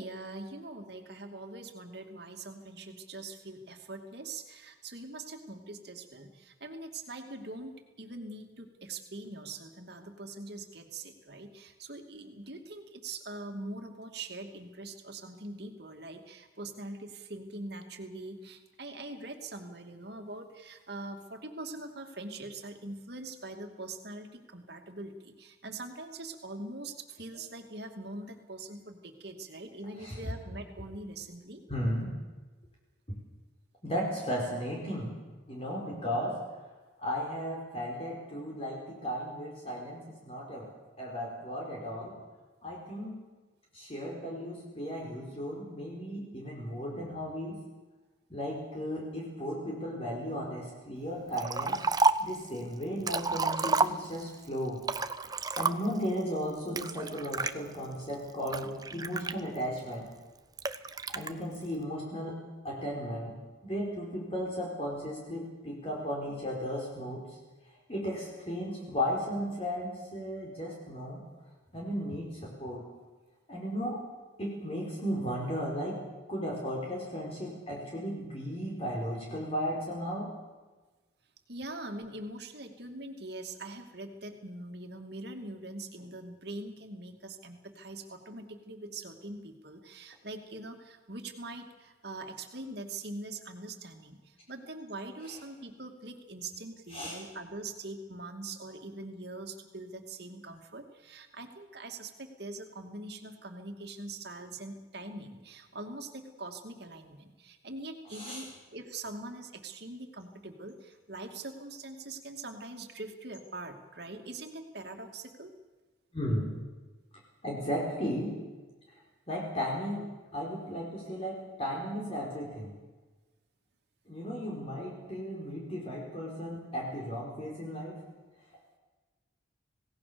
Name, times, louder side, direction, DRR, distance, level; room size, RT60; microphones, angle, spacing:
voice 1, 0.0-7.7 8.0-31.6 81.5-115.5, right 2 dB, 55° right, 5 dB, 2.6 m, -43 dB
voice 2, 31.7-32.1 33.8-35.2 35.5-36.4 37.0-40.7 41.0-42.1 42.6-43.1 43.7-47.6 48.3-51.8 52.2-54.8 55.6-60.1 61.1-62.4 62.6-63.3 63.6-67.4 67.9-71.2 71.7-72.8 73.5-74.0 74.4-80.3 96.9-97.2 108.1-108.4 116.1-116.5 117.4-118.4 119.3-120.0 120.3-122.7 124.1-128.0, equal, 30° left, -2 dB, 4.8 m, -35 dB
Liquid, 51.3-52.4 52.8-54.4 54.8-56.1 56.8-57.5 58.1-59.8 60.6-61.3, right 4 dB, 20° right, 0.7 m, -29 dB
27.0 x 18.0 x 7.0 m, 1.3 s
head